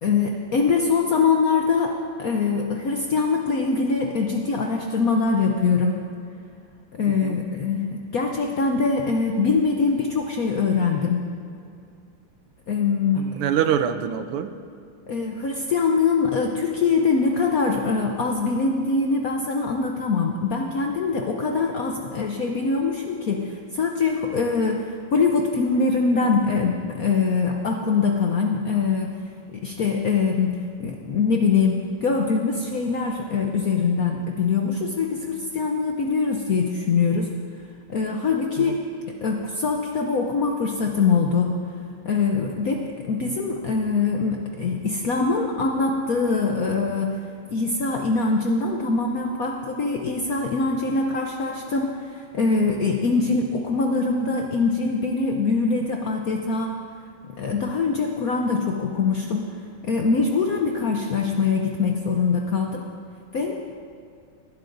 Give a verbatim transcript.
Emre son zamanlarda e, Hristiyanlıkla ilgili e, ciddi araştırmalar yapıyorum. E, Gerçekten de e, bilmediğim birçok şey öğrendim. E, Neler öğrendin abla? e, Hristiyanlığın e, Türkiye'de ne kadar e, az bilindiğini ben sana anlatamam. Ben kendim de o kadar az e, şey biliyormuşum ki sadece e, Hollywood filmlerinden e, e, aklımda kalan e, işte e, ne bileyim gördüğümüz şeyler e, üzerinden biliyormuşuz ve biz Hristiyanlığı biliyoruz diye düşünüyoruz. E, halbuki e, kutsal kitabı okuma fırsatım oldu. E, ve bizim e, İslam'ın anlattığı e, İsa inancından tamamen farklı bir İsa inancıyla karşılaştım. E, İncil okumalarında İncil beni büyüledi adeta. E, daha önce Kur'an'da çok okumuştum. E, mecburen bir karşılaşmaya gitmek zorunda kaldım ve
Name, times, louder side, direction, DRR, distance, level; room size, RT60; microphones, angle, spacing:
voice 1, 0.0-6.0 6.9-11.3 12.7-13.3 15.1-29.1 29.5-37.3 37.9-38.8 39.2-41.6 42.0-47.2 47.5-56.8 57.4-59.5 59.8-62.9 63.3-63.7, left 4 dB, 65° left, 1 dB, 0.8 m, -23 dB
voice 2, 13.2-14.5 38.6-38.7 43.2-43.3, right 9 dB, 90° right, 9 dB, 1.6 m, -25 dB
19.5 x 11.5 x 2.6 m, 2.4 s
omnidirectional pair, 2.4 m